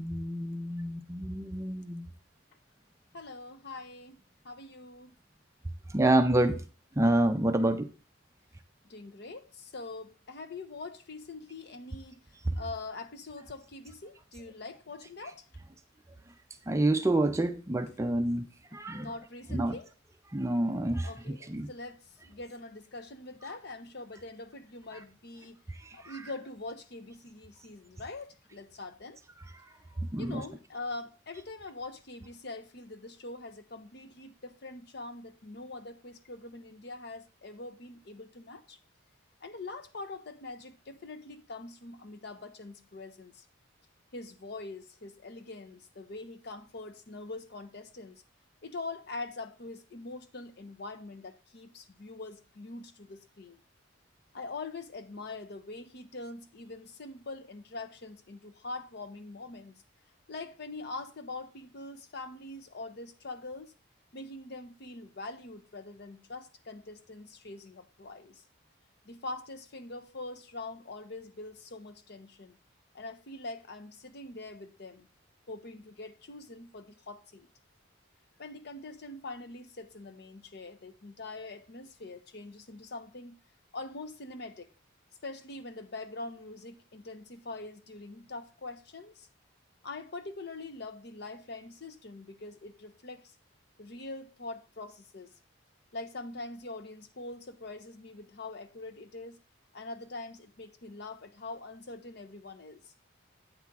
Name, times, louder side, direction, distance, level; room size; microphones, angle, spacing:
voice 1, 0.0-2.1 5.9-6.6 7.0-7.9 16.7-18.5 18.7-19.1 19.5-19.8 20.3-21.7 25.7-26.2 30.0-30.4, right 1 dB, 15° right, 0.4 m, -28 dB
voice 2, 3.1-4.2 4.4-5.1 8.9-12.2 12.6-15.5 18.9-19.9 21.0-25.6 25.9-29.2 30.2-38.8 39.4-43.4 44.1-48.2 48.6-53.6 54.3-59.7 60.3-63.7 64.1-68.4 69.1-72.6 72.9-75.1 75.5-77.5 78.4-83.4 83.7-84.7 85.2-89.3 89.8-93.3 93.8-95.3 95.9-99.4 99.7-102.9, left 2 dB, 50° left, 0.7 m, -43 dB
8.1 x 3.5 x 6.0 m
head